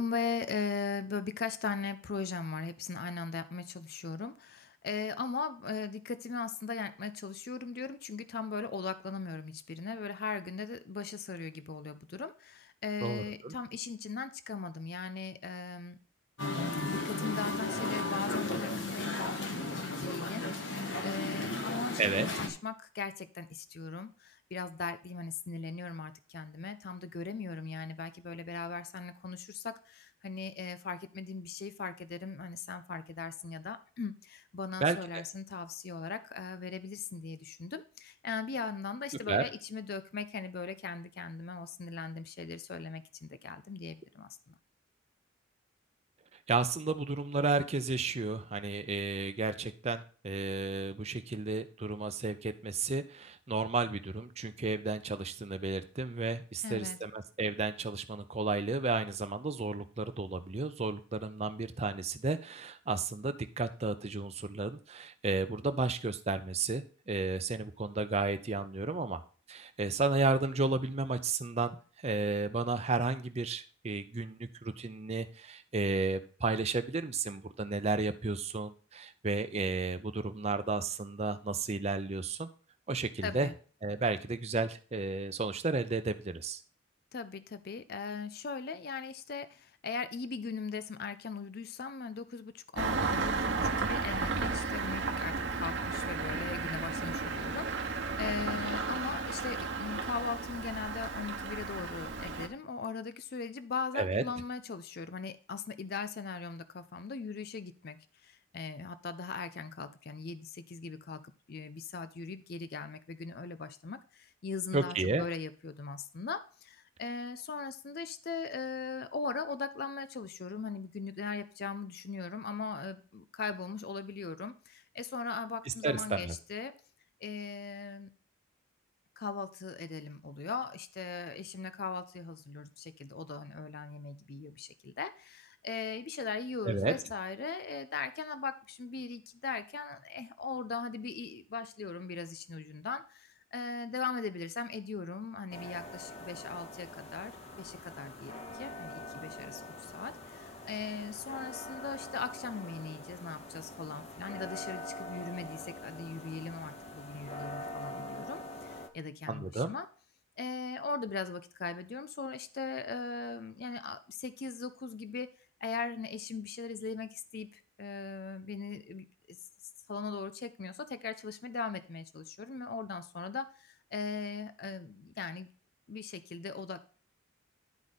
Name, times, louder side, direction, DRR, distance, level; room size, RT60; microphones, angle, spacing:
voice 1, 0.0-16.0 16.9-44.5 56.6-57.0 83.2-83.6 87.1-126.7 127.2-128.1 129.2-147.3 147.6-159.9 160.4-165.3 165.6-169.4 169.9-175.5 175.9-176.8, left 5 dB, 50° left, 14 dB, 0.4 m, -39 dB
voice 2, 13.0-13.5 22.0-22.3 34.8-35.2 39.3-39.4 46.5-69.2 69.5-71.8 72.0-82.5 82.9-83.5 83.8-86.6 103.9-104.2 114.7-115.2 125.8-126.3 136.6-136.9 159.3-159.7, right 3 dB, 30° right, 11 dB, 0.6 m, -33 dB
Musical instrument, 16.4-22.5, left 2 dB, 70° left, 1.4 m, -35 dB
Engine starting, 92.8-102.5, right 4 dB, 60° right, 1.2 m, -34 dB
sound 1, 145.5-158.9, left 1 dB, 30° left, 0.8 m, -44 dB
10.5 x 4.9 x 4.1 m, 0.41 s
head